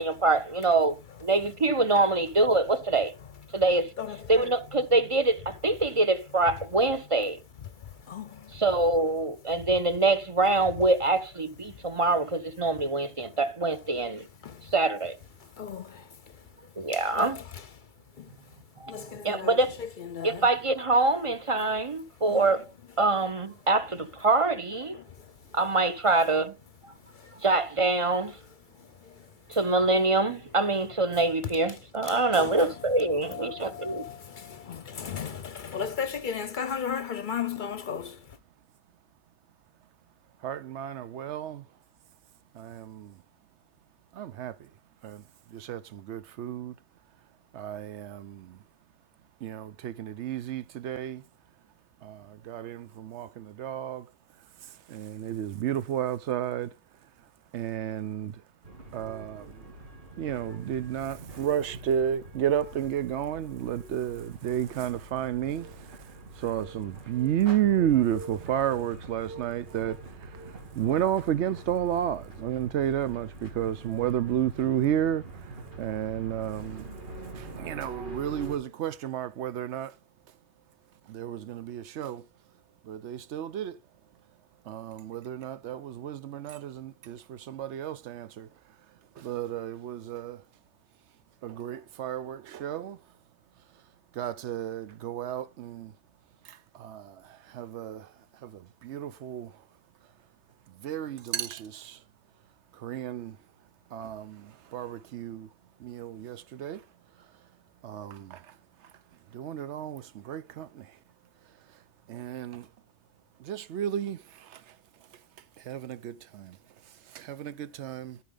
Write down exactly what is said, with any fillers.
part, you know, Navy Pier would normally do it. What's today? Today is, they would know, because they did it, I think they did it Friday, Wednesday. Oh. So, and then the next round would actually be tomorrow, because it's normally Wednesday and, th- Wednesday and Saturday. Oh, okay. Yeah. Let's get yeah, but if, if I get home in time for, um, after the party, I might try to jot down to Millennium, I mean to Navy Pier. So I don't know, we'll see. We shall see. Well, let's start checking in. Scott, how's your heart? How's your mind? What's going on? What's goes? Heart and mind are well. I am, I'm happy. I just had some good food. I am, you know, taking it easy today. Uh, got in from walking the dog, and it is beautiful outside. And Um, you know, did not rush to get up and get going, let the day kind of find me. Saw some beautiful fireworks last night that went off against all odds. I'm going to tell you that much, because some weather blew through here, and, um, you know, really was a question mark whether or not there was going to be a show, but they still did it. Um, whether or not that was wisdom or not is, is for somebody else to answer. But uh, it was a, a great fireworks show. Got to go out and uh, have a have a beautiful, very delicious Korean um, barbecue meal yesterday. Um, doing it all with some great company, and just really having a good time. Having a good time.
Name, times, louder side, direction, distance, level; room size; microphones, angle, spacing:
voice 1, 0.0-3.1 3.5-3.9 4.3-7.4 8.6-14.3 14.7-15.1 16.8-17.4 18.8-18.9 19.2-19.7 20.2-22.6 23.0-25.0 25.5-26.6 27.4-28.4 29.5-34.0, right 3 dB, 30° right, 0.9 m, -25 dB
voice 2, 4.0-4.5 7.6-8.6 9.5-9.7 11.7-12.8 13.2-13.4 13.7-14.7 15.4-20.5 22.2-22.5 23.0-23.1 24.2-24.3 24.8-25.6 26.2-26.3 26.9-27.4 28.7-29.6 31.7-38.4, left 7 dB, 50° left, 0.7 m, -38 dB
voice 3, 40.4-41.7 42.5-43.2 44.1-44.7 45.0-46.8 47.5-48.6 49.4-51.3 52.0-56.8 57.0-58.5 58.9-59.7 60.2-76.9 77.3-80.0 80.3-80.4 81.0-82.3 82.8-83.8 84.6-90.4 91.4-93.1 93.7-93.8 94.1-95.9 96.4-99.6 100.7-102.0 102.7-103.5 103.9-105.5 105.8-106.9 107.1-107.5 107.8-111.0 111.5-111.8 112.1-112.7 113.4-118.2, right 10 dB, 90° right, 0.9 m, -33 dB
sound 1, 58.6-78.6, right 2 dB, 55° right, 2.2 m, -45 dB
13.5 x 4.7 x 3.8 m
omnidirectional pair, 1.1 m